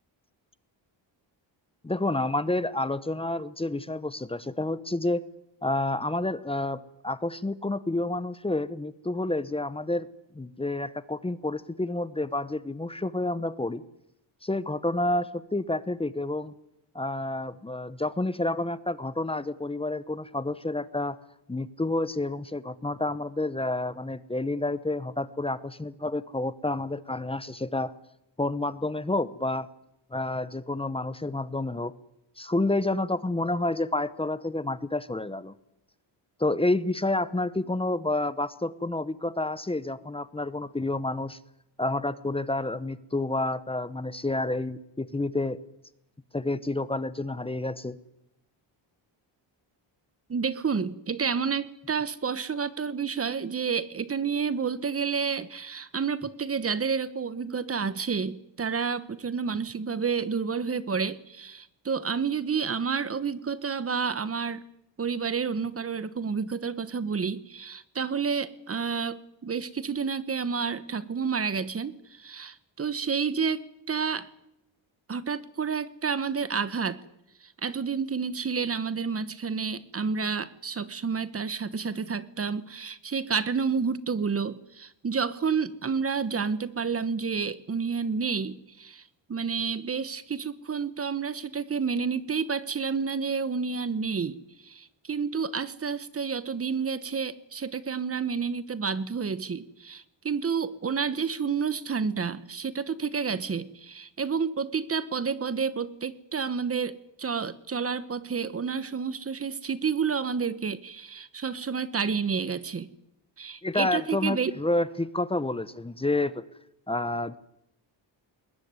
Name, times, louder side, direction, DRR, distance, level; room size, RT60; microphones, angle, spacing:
voice 1, 1.8-5.2 5.6-10.1 10.3-13.8 14.4-16.5 16.9-21.2 21.5-27.9 28.4-29.7 30.1-31.9 32.4-35.5 36.4-41.4 41.8-45.6 46.3-48.0 113.6-116.4 116.9-117.4, left 2 dB, 10° left, 16 dB, 0.8 m, -29 dB
voice 2, 50.3-64.6 65.0-74.3 75.1-77.0 77.6-89.0 89.3-112.9 113.4-114.5, right 6 dB, 30° right, 16 dB, 1.1 m, -30 dB
21.0 x 20.0 x 9.6 m, 0.83 s
wide cardioid pair, 140°, 47 cm